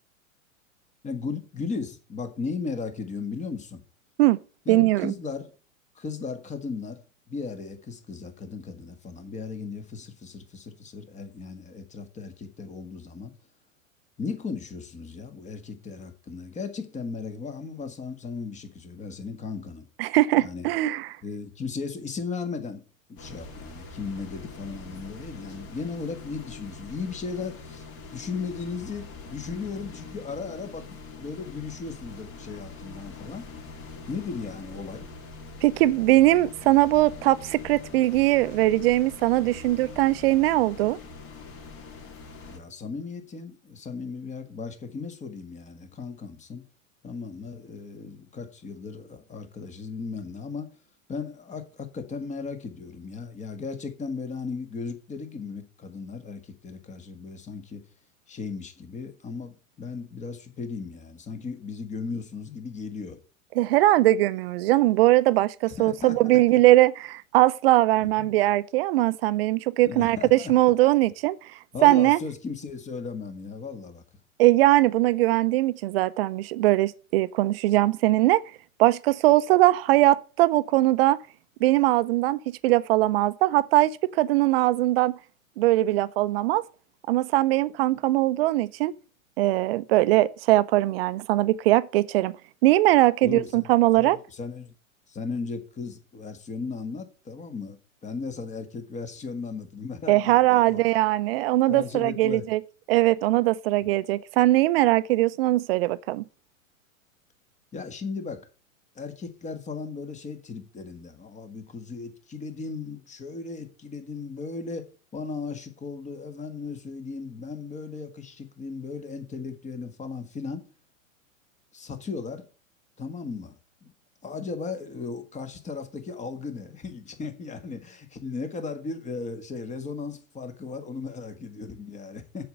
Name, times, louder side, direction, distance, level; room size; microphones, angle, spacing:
voice 1, 1.0-3.8 4.6-5.5 5.9-7.0 7.3-13.3 14.2-19.9 20.4-20.7 21.2-22.8 23.1-27.9 28.1-33.5 34.1-35.1 42.5-46.6 47.0-50.7 51.1-57.8 58.3-63.2 65.7-66.4 68.0-68.3 69.8-70.5 71.7-74.0 93.2-94.7 95.1-97.8 98.0-100.8 101.7-102.4 107.7-108.5 108.9-120.6 121.7-122.5 123.0-123.9 124.2-132.5, left 4 dB, 15° left, 1.7 m, -36 dB
voice 2, 4.7-5.1 20.0-21.2 35.6-41.0 63.6-71.4 71.8-72.2 74.4-78.4 78.8-81.2 81.6-85.2 85.6-86.6 87.1-88.9 89.4-92.3 92.6-94.2 100.1-102.6 102.9-106.2, right 17 dB, 45° right, 0.7 m, -21 dB
sound 1, 23.2-42.6, left 3 dB, 35° left, 3.2 m, -43 dB
7.8 x 6.8 x 7.8 m
hypercardioid pair, 110°, 41 cm